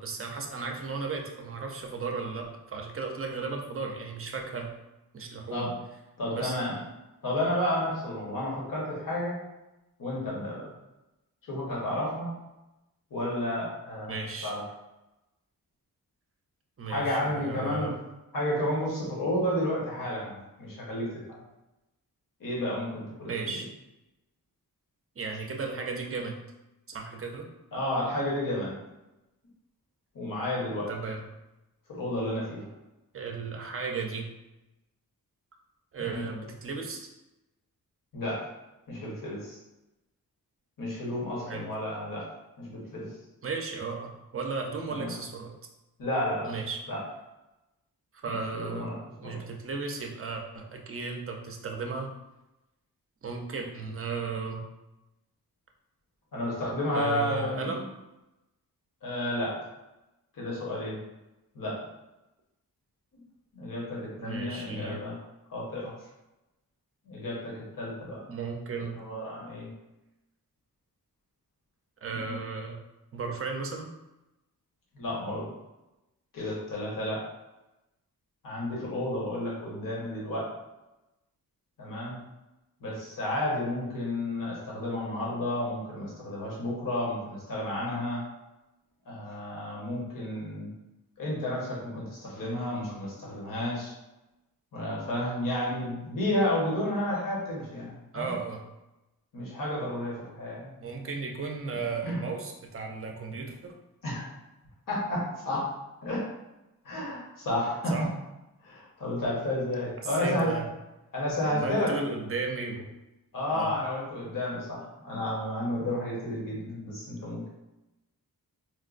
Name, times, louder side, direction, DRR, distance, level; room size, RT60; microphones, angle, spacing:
voice 1, 0.0-4.7 5.1-5.7 6.3-6.6 14.1-14.5 16.8-17.9 23.3-23.7 25.2-26.4 26.9-27.5 30.9-31.2 33.1-34.3 35.9-37.0 41.5-41.7 43.4-45.5 46.5-46.8 48.2-48.9 49.2-52.1 53.2-54.6 56.9-57.9 64.2-65.0 68.3-69.0 72.0-72.8 73.1-73.9 98.1-98.6 100.8-103.7 107.9-108.1 110.2-110.7 111.4-112.9 113.5-113.7, right 4 dB, 40° right, 2 dB, 0.5 m, -35 dB
voice 2, 6.2-6.8 7.2-9.4 10.0-10.7 11.5-12.3 13.1-14.6 16.9-17.9 18.3-21.4 22.4-23.5 27.7-28.8 30.1-30.9 31.9-32.7 36.0-36.2 38.1-38.5 38.9-39.6 40.8-42.2 42.6-43.1 44.9-45.1 46.0-46.5 46.9-47.0 48.3-48.9 49.2-49.4 56.3-57.8 59.0-59.6 60.4-61.0 61.5-61.8 63.5-65.2 65.5-65.9 67.1-68.2 69.0-69.7 72.1-72.3 74.9-75.5 76.3-77.2 78.4-80.5 81.8-82.2 82.8-88.2 89.1-90.7 91.2-93.9 94.7-98.3 99.3-100.7 102.0-102.3 104.0-104.3 104.9-105.6 106.0-106.2 106.8-107.9 108.6-110.5 111.1-111.9 113.3-117.5, left 1 dB, 60° left, -5 dB, 1.1 m, -31 dB
4.5 x 2.1 x 2.4 m, 0.97 s
wide cardioid pair, 125°, 37 cm